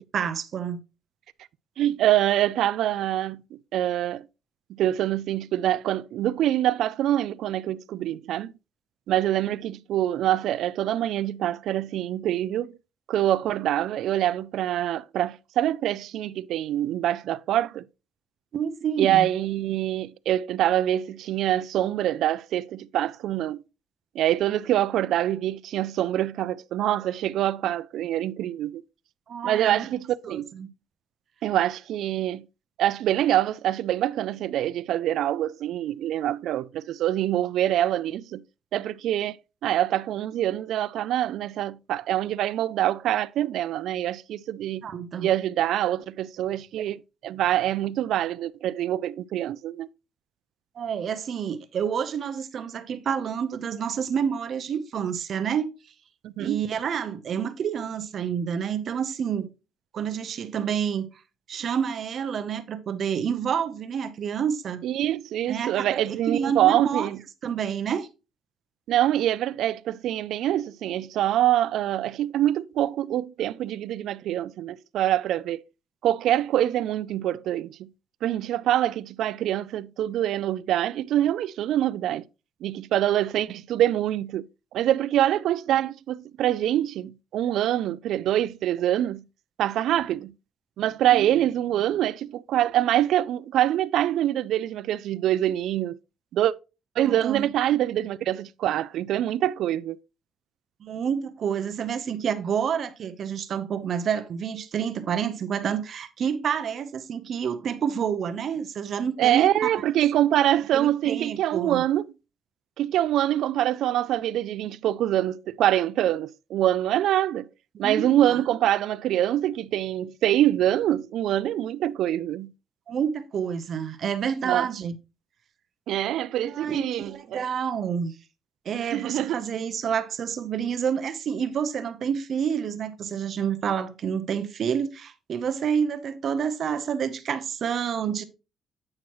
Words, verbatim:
de Páscoa? Hã, eu estava, hã, pensando assim, tipo, da quan do coelhinho da Páscoa eu não lembro quando é que eu descobri, sabe. Mas eu lembro que, tipo, nossa, eh, toda manhã de Páscoa era, assim, incrível, que eu acordava, eu olhava pra pra sabe a frestinha que tem embaixo da porta? Sim, E sim. aí eu tentava ver se tinha sombra da cesta de Páscoa ou não. E aí toda vez que eu acordava e via que tinha sombra, eu ficava tipo: "Nossa, chegou a Páscoa", e era incrível. Mas eu Olha, acho muito que, tipo assim, gostoso. eu acho que eu acho bem legal, voc acho bem bacana essa ideia de fazer algo assim e levar para para as pessoas e envolver ela nisso, até porque, ah, ela tá com onze anos, ela tá na nessa fa é onde vai moldar o caráter dela, né, e eu acho que isso de de Pronto. ajudar a outra pessoa, acho que é va é muito válido para desenvolver com crianças, né. É, e assim, eu hoje nós estamos aqui falando das nossas memórias de infância, né, Uhum. e ela é uma criança ainda, né, então assim, quando a gente também chama ela, né, para poder envolve, né, a criança, Isso, né, isso, acaba, vai eh, criando desenvolve. memórias também, né. Não, e é ver é tipo assim, é bem isso, assim, é só, hã, é que é muito pouco o tempo de vida de uma criança, né, se tu parar pra ver. Qualquer coisa é muito importante. Tipo, a gente já fala que, tipo, a criança tudo é novidade, e tudo realmente tudo é novidade. E que, tipo, adolescente tudo é muito. Mas é porque olha a quantidade, tipo assim, pra gente, um ano, tre dois, três anos, passa rápido. Mas pra eles um ano é tipo qua é mais que a um quase metade da vida deles de uma criança de dois aninhos, dois anos é Pronto. metade da vida de uma criança de quatro, então é muita coisa. Muita coisa. Você vê, assim, que agora que que a gente está um pouco mais velha, com vinte, trinta, quarenta, cinquenta anos, que parece, assim, que o tempo voa, né, você já não tem É, mais porque em comparação, aquele assim, que que é um tempo. ano que que é um ano em comparação à nossa vida de vinte e poucos anos, quarenta anos? Um ano não é nada. Mas um ano comparado a uma criança que tem seis anos, um ano é muita coisa. Muita coisa, é Nossa. verdade. É, por isso Ai, que que é legal. É, você fazer isso lá com seus sobrinhos, eu não é assim, e você não tem filhos, né, que você já tinha me falado que não tem filhos, e você ainda tem toda essa essa dedicação de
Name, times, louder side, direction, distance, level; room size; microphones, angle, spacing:
voice 1, 0.1-0.8 18.5-19.3 29.3-29.9 30.3-30.7 44.8-45.3 50.8-55.7 56.4-59.5 59.9-61.1 61.5-64.8 65.5-67.1 67.4-68.1 91.1-91.3 97.1-97.5 100.8-109.5 109.7-109.8 110.7-111.8 117.7-118.2 122.9-124.9 126.4-128.1 128.7-138.2, right 7 dB, 50° right, 0.8 m, -28 dB
voice 2, 1.8-4.3 4.7-8.5 9.1-12.8 13.1-17.8 19.0-23.6 24.1-28.8 29.4-30.5 31.4-32.5 32.8-38.4 38.7-39.4 39.6-44.8 45.2-49.9 56.2-56.6 64.8-67.2 68.9-75.6 76.0-77.9 78.2-82.2 82.6-84.5 84.7-89.2 89.6-90.3 90.8-96.0 96.3-96.5 97.0-100.0 109.2-112.1 112.8-117.5 117.8-122.5 124.4-124.7 125.9-127.5 128.8-129.4, right 12 dB, 75° right, 0.3 m, -25 dB
8.6 x 6.1 x 3.0 m
cardioid pair, 135°, 0 cm